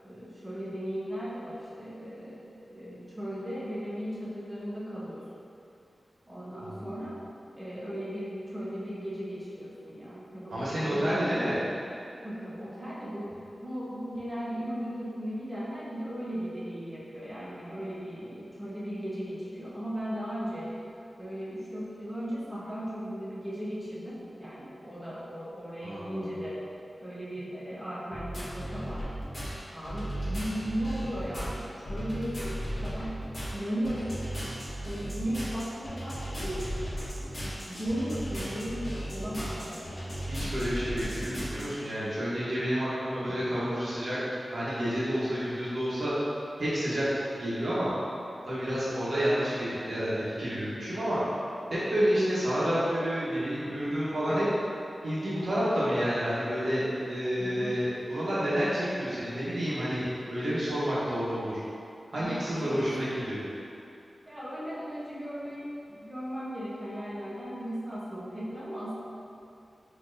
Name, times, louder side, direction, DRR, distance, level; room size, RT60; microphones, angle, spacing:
voice 1, 0.0-5.2 6.3-7.2 7.5-11.3 12.2-13.3 13.6-20.7 21.2-26.6 27.0-29.1 29.7-34.2 34.8-36.8 37.7-40.0 51.8-52.1 57.4-57.8 62.2-63.0 64.3-65.7 66.0-68.9, equal, 15° right, -9 dB, 0.9 m, -36 dB
voice 2, 10.5-11.6 25.8-26.3 40.3-44.2 44.5-46.1 46.6-47.1 47.4-47.9 48.5-51.2 51.7-54.5 55.0-61.6 62.1-63.4, equal, 75° right, -10 dB, 1.0 m, -29 dB
sound 1, 28.1-41.6, equal, 60° left, 1.4 m, -36 dB
4.1 x 2.8 x 2.6 m, 2.7 s
wide cardioid pair, 100°, 0 cm